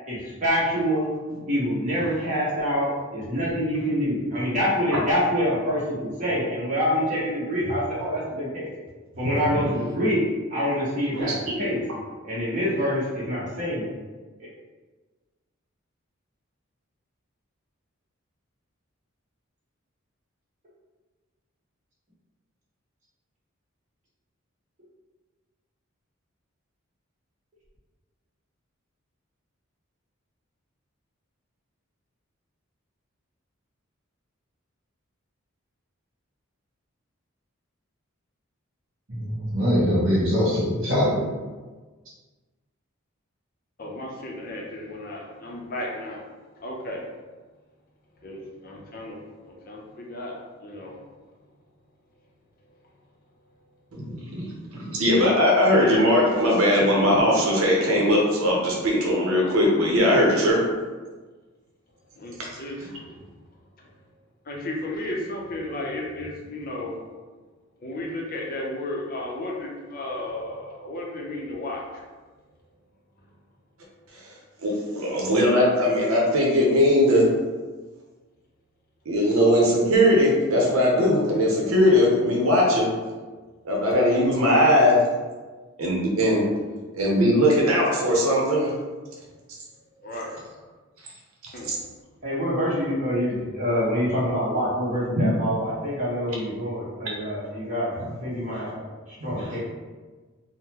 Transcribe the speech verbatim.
is factual. He will never cast out. There's nothing you can do. I mean, that's what it, that's what a person can say. And when I'll be checking the Greek, I'll say, oh, that's a good case. But when I go to the Greek, I want to see if that's the case. And in this verse, it's not saying that. Well, you're going to be exhausted with topic. Oh, my signal had just went out. I'm back now. Okay, because I'm trying to, I'm trying to figure out, you know. Yeah, but I, I heard you, Mark. My bad. One of my officers had came up, so I'll just speak to him real quick. But yeah, I heard you, sir. It's, it's, and see, for me, it's something like it's, it's, you know, when we look at that word, uh, what does it, uh, what does it mean to watch? Well, I, I mean, I think it means the, you know, in security. That's what I do. And in security, me watching, I, I got to use my eyes and and and be looking out for something. Right. Hmm. Hey, what verse are you, uh, you uh, when you're talking about watch? What verse does that follow? I think I know where you're going, and uh, you got, I think you might have a strong case.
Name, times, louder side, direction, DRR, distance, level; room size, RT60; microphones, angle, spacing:
voice 1, 0.1-1.1 1.5-8.7 9.2-10.2 10.5-11.8 12.2-13.9 92.2-99.6, equal, 35° right, -7 dB, 1.0 m, -26 dB
voice 2, 11.1-11.5 53.9-60.6 74.6-77.2 79.1-82.9 83.6-85.0 85.8-86.4 86.9-88.7 91.6-91.8 99.2-99.6, equal, 85° right, -2 dB, 0.7 m, -20 dB
voice 3, 39.1-41.2, equal, 65° right, -7 dB, 1.2 m, -22 dB
voice 4, 43.8-46.2 46.6-47.0 48.2-49.2 49.5-50.3 50.6-50.9 62.2-63.2 64.5-66.9 67.8-71.8 90.0-90.3 91.5-91.7, left 1 dB, 45° left, -1 dB, 0.5 m, -34 dB
3.6 x 2.1 x 2.9 m, 1.3 s
head